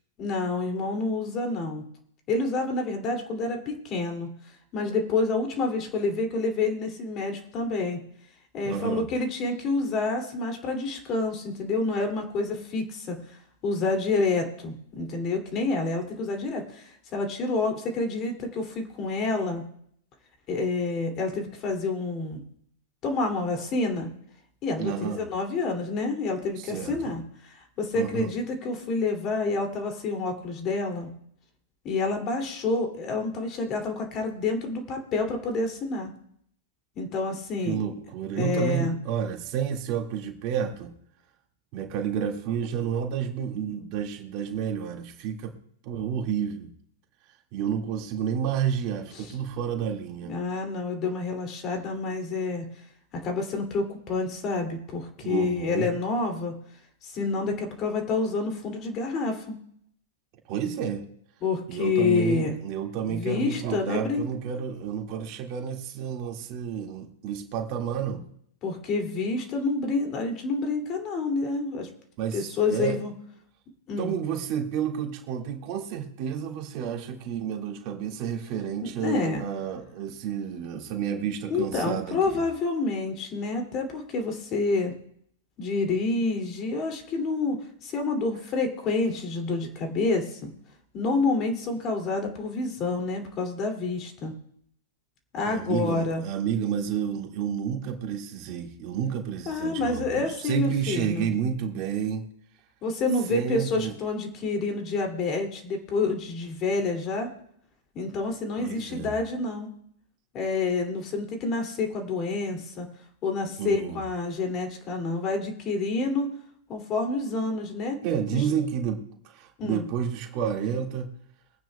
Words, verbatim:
Não, o irmão não usa, não. Ele usava, na verdade, quando era pequeno, mas depois, a última vez que eu levei, que eu levei ele nesse médico também, eh, falou que Aham. ele tinha que usar assim, mais para descanso, entendeu? Não era uma coisa fixa, usar direto, entendeu? Que nem ela, ela tem que usar direto. Se ela tira o óculos, você acredita que eu fui com ela, eh, ela teve que fazer um, tomar uma vacina, e ela já tem Aham. dezenove anos, né? E ela teve que Certo. assinar. Você Aham. acredita que eu fui levar e ela estava sem o óculos dela? E ela baixou, ela não estava enxergando, ela estava com a cara dentro do papel para poder assinar. Então, Que assim, loucura. Eu é, também, olha, sem esse óculos de perto, minha caligrafia já não é das, das, das melhores. Fica, pô, horrível. E eu não consigo nem margear, fica tudo fora da linha. ah, não, eu dei uma relaxada, mas é, acaba sendo preocupante, sabe? Porque ela é Uhum. nova, senão daqui a pouco ela vai estar usando fundo de garrafa. Pois é. E eu também, Porque eu também quero me vista, não é cuidar, que eu brin... não quero, eu não quero chegar nesse, nesse, nesse patamar, não. Porque vista não brinca, a gente não brinca, não, né? As Mas pessoas aí é, vão. então Hum. você, pelo que eu te contei, com certeza você acha que minha dor de cabeça é referente É. a, a esse, essa minha vista Então, cansada aqui. provavelmente, né? Até porque você dirige, eu acho que não, se é uma dor frequente de dor de cabeça, normalmente são causadas por visão, né? Por causa da vista. Amiga, Agora, amiga, mas eu, eu nunca precisei, eu nunca precisei ah, de mas é óculos. assim, meu Sempre enxerguei filho. muito bem, Você não vê pessoas que estão sempre. adquirindo diabetes depois de de velha já? Então, assim, não Pois existe é. idade, não. É, não- você não tem que nascer com a doença ou nascer com Uhum. a genética, não. Vai adquirindo conforme os anos, né? É, Diz- dizem que de- hum, depois dos quarenta.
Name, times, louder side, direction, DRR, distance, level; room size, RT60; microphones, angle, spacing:
voice 1, 0.2-1.8 2.3-4.3 4.7-8.0 8.5-13.2 13.6-19.7 20.5-22.4 23.0-24.1 24.6-31.1 31.8-36.1 37.0-37.8 38.4-39.0 49.1-49.3 50.3-52.7 53.1-56.6 57.0-59.6 61.4-62.6 63.1-64.2 68.6-71.9 72.3-73.1 73.9-74.1 78.8-79.4 81.5-84.9 85.6-87.6 87.8-90.5 90.9-94.3 95.3-96.2 99.5-101.3 102.8-107.3 107.9-109.7 110.3-112.9 113.2-116.3 116.7-118.0 118.3-118.5 119.6-119.8, left 3 dB, 35° left, 3 dB, 2.5 m, -28 dB
voice 2, 8.6-9.1 24.8-25.3 26.6-27.1 27.9-28.3 37.6-40.9 41.7-45.5 45.8-46.7 47.5-50.3 55.2-55.9 60.5-61.0 61.7-68.2 72.2-73.0 74.0-82.5 95.5-102.2 103.3-104.0 108.6-109.1 113.6-114.0 118.0-121.1, right 8 dB, 45° right, 3 dB, 1.9 m, -30 dB
23.5 x 9.3 x 2.3 m, 0.69 s
hypercardioid pair, 105°, 0 cm